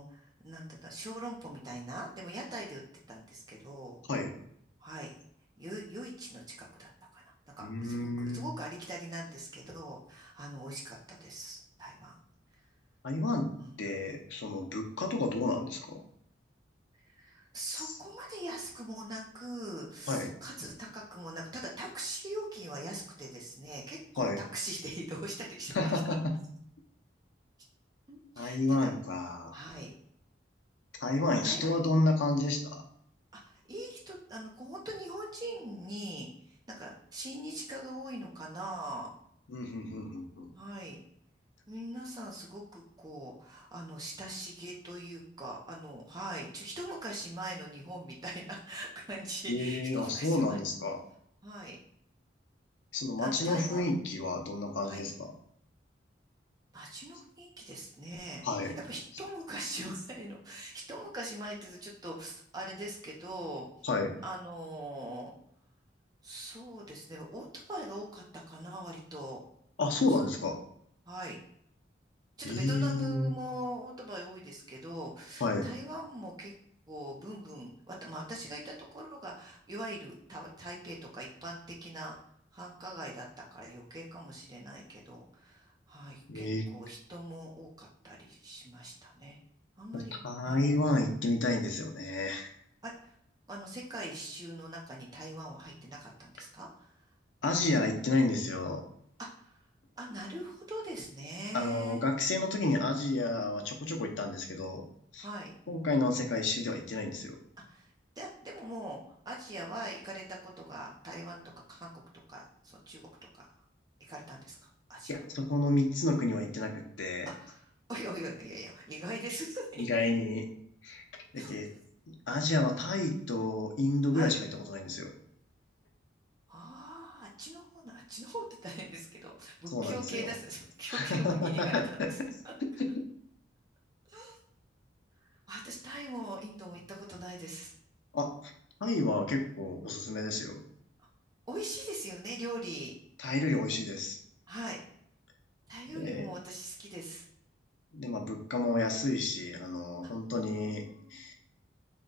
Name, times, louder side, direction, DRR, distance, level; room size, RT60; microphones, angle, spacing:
voice 1, 0.0-2.8 3.1-4.0 4.8-5.1 5.6-12.2 13.6-13.8 17.1-25.8 28.1-28.9 29.5-29.9 31.4-31.7 33.3-39.1 40.6-41.0 41.7-50.7 51.4-51.8 53.2-53.8 54.8-55.0 56.7-63.7 64.2-65.3 66.2-69.4 69.9-70.2 71.1-71.4 72.4-76.5 76.9-82.1 82.5-83.2 83.5-89.4 89.8-90.6 92.8-93.1 93.5-96.9 99.3-99.6 100.0-102.0 105.2-105.5 107.7-107.9 108.2-111.4 111.7-111.9 112.3-113.0 113.3-113.5 114.0-114.6 114.9-115.2 117.3-117.6 117.9-119.8 121.4-121.5 124.1-124.4 126.5-131.7 132.1-132.2 132.4-132.5 134.1-134.4 135.5-137.7 141.5-142.9 144.5-144.8 145.7-147.3 150.5-151.2, right 1 dB, 20° right, -2 dB, 0.7 m, -42 dB
voice 2, 7.6-8.4 13.0-13.5 13.8-16.0 17.8-18.0 20.1-20.3 24.2-24.4 25.7-26.4 28.4-29.6 31.0-32.8 39.5-40.5 49.5-51.0 52.9-55.3 58.4-58.8 63.8-64.1 69.8-70.6 72.4-73.3 75.4-75.7 86.3-86.6 89.9-92.5 97.4-98.8 101.5-104.8 105.1-105.3 105.7-107.4 115.1-117.3 119.8-120.4 120.8-121.0 121.3-121.7 122.1-125.1 129.7-130.3 130.9-132.1 132.8-132.9 138.1-138.3 138.8-140.6 143.2-144.2 145.9-146.3 147.9-150.8 151.1-151.3, left 2 dB, 90° left, 4 dB, 0.6 m, -31 dB
3.5 x 2.3 x 3.8 m, 0.69 s
head